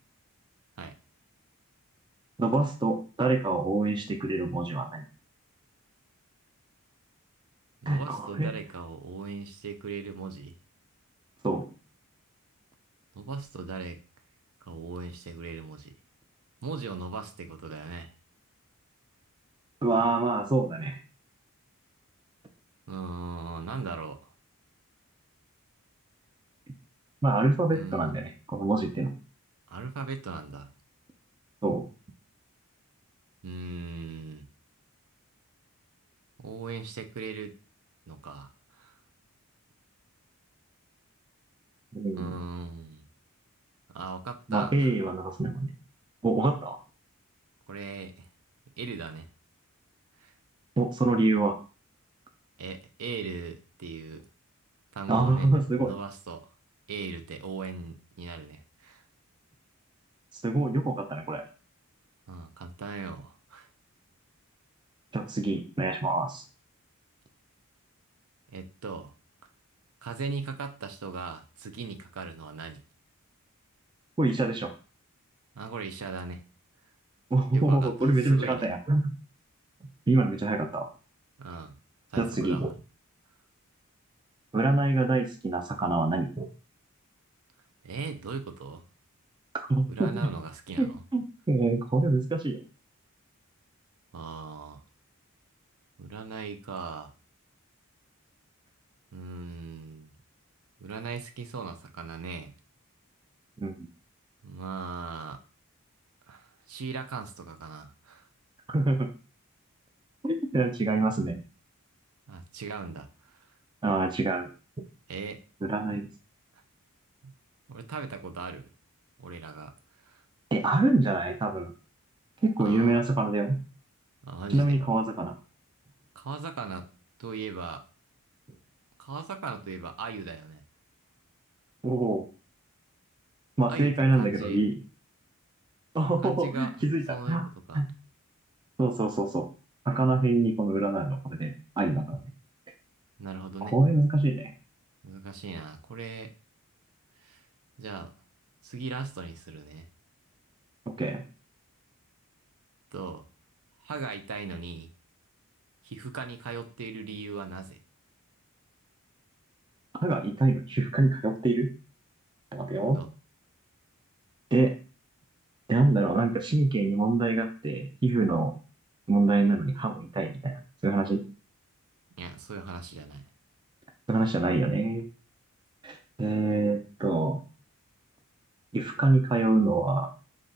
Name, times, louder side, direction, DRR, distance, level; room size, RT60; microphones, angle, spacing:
voice 1, 2.4-5.1 7.9-8.5 11.4-11.7 19.8-21.0 27.2-29.1 31.6-31.9 41.9-42.3 44.5-45.7 46.2-46.8 50.8-51.6 55.1-55.9 60.4-61.4 65.1-66.4 74.2-74.7 77.3-79.1 80.1-80.9 82.2-82.7 84.5-86.5 89.5-90.3 90.8-92.6 103.6-103.9 108.7-109.1 110.2-111.4 113.8-114.5 115.6-116.1 120.5-121.7 122.4-123.6 124.5-125.3 131.8-132.3 133.6-134.7 135.9-137.4 137.7-137.9 138.8-139.5 139.9-142.2 143.6-144.5 151.0-151.2 160.0-161.7 162.5-163.0 164.5-164.7 165.7-168.5 169.1-171.2 174.1-175.0 175.8-177.4 178.7-180.1, right 2 dB, 20° right, 5 dB, 0.3 m, -26 dB
voice 2, 7.8-10.5 13.1-14.0 14.6-15.9 16.6-18.1 22.9-24.2 27.7-28.3 29.7-30.7 33.4-34.5 36.4-37.5 38.1-38.9 42.1-43.1 43.9-44.9 47.7-48.3 48.8-49.3 50.2-50.3 52.6-54.3 54.9-56.5 56.9-59.0 62.3-63.7 68.5-69.1 70.0-72.8 75.6-76.4 77.5-78.7 81.4-81.8 82.1-82.7 87.8-88.8 89.9-91.0 94.1-94.8 96.0-97.1 99.1-100.1 100.8-102.5 104.4-105.4 106.3-108.3 112.3-113.4 115.1-115.4 117.2-117.3 117.7-118.7 119.2-119.7 120.0-120.2 122.6-123.0 124.2-124.8 126.2-126.9 127.2-127.8 129.0-130.6 133.7-134.6 136.2-136.7 137.1-137.4 137.7-137.8 143.2-143.7 145.0-146.3 147.2-147.4 147.8-148.1 148.6-149.9 152.9-153.2 153.8-154.9 155.8-157.8 162.9-163.1 172.2-173.3, right 5 dB, 75° right, 7 dB, 0.5 m, -38 dB
3.6 x 2.5 x 4.0 m, 0.35 s
head